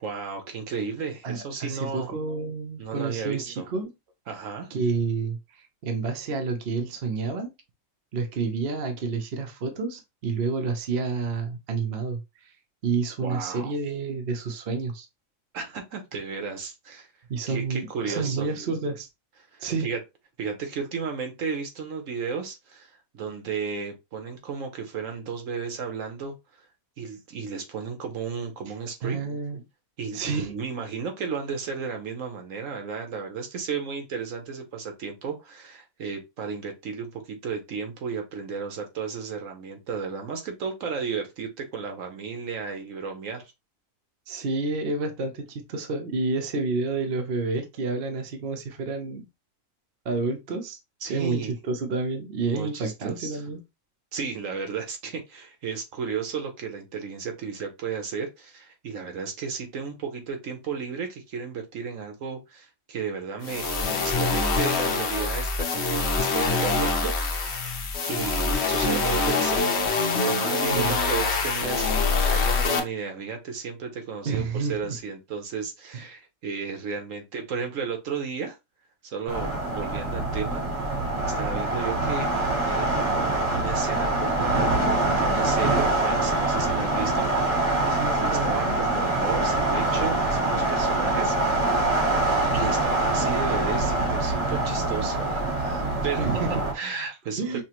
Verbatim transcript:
Guau, qué increíble. Ha Eso sí hace no poco no lo había conocí a un visto. chico Ajá. que, en base a lo que él soñaba, lo escribía a que le hiciera fotos y luego lo hacía animado, y hizo una Guau. serie de de sus sueños. De veras, Y qué qué son cosas muy curioso. absurdas. Sí. Fíjate fíjate que últimamente he visto unos videos donde ponen como que fueran dos bebés hablando y y les ponen como un como un script, Ah, y y sí. me imagino que lo han de hacer de la misma manera, ¿verdad? La verdad es que se ve muy interesante ese pasatiempo, eh, para invertirle un poquito de tiempo y aprender a usar todas esas herramientas, ¿verdad? Más que todo para divertirte con la familia y bromear. Sí, es bastante chistoso. Y ese video de los bebés que hablan así como si fueran adultos, es muy Sí, chistoso también, y es muy impactante chistoso. también. Sí, la verdad es que es curioso lo que la inteligencia artificial puede hacer, y la verdad es que sí tengo un poquito de tiempo libre que quiero invertir en algo que de verdad me me desconecte de la realidad esta que que estoy viviendo, y eso suena muy interesante. Además, me imagino que vos tenías alguna buena idea. Fíjate, siempre te he conocido por ser así. Entonces, eh, realmente, por ejemplo, el otro día, solo volviendo al tema, estaba viendo yo que hay una escena como en una serie de Friends, no sé si la has visto, donde estaban como Ross y Rachel, así unos personajes, y estaban así de bebés, y pues súper chistoso, ¿verdad? Pero, pues súper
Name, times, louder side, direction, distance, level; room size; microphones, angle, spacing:
voice 1, 0.0-2.1 2.8-3.7 4.3-4.7 13.2-13.7 15.5-17.1 17.5-18.5 19.5-20.0 20.4-26.7 27.0-29.2 30.0-43.4 51.0-51.6 52.4-53.4 54.1-69.9 70.2-71.9 72.3-78.6 79.0-80.6 81.2-82.3 82.6-87.3 88.2-91.6 92.5-96.2 96.7-97.6, right 5 dB, 70° right, 1.2 m, -34 dB
voice 2, 1.2-3.9 4.7-7.5 8.1-12.5 12.8-15.1 17.3-19.1 19.6-19.9 29.0-29.6 30.1-30.5 44.3-49.3 50.0-50.8 51.1-53.6 70.7-71.0 74.2-75.0 75.9-76.1 87.9-88.8 96.2-96.6 97.4-97.6, right 4 dB, 50° right, 0.9 m, -29 dB
sound 1, 63.4-72.8, left 3 dB, 55° left, 1.0 m, -25 dB
sound 2, 79.3-96.7, right 2 dB, 30° right, 1.3 m, -24 dB
5.8 x 2.0 x 2.9 m
omnidirectional pair, 1.4 m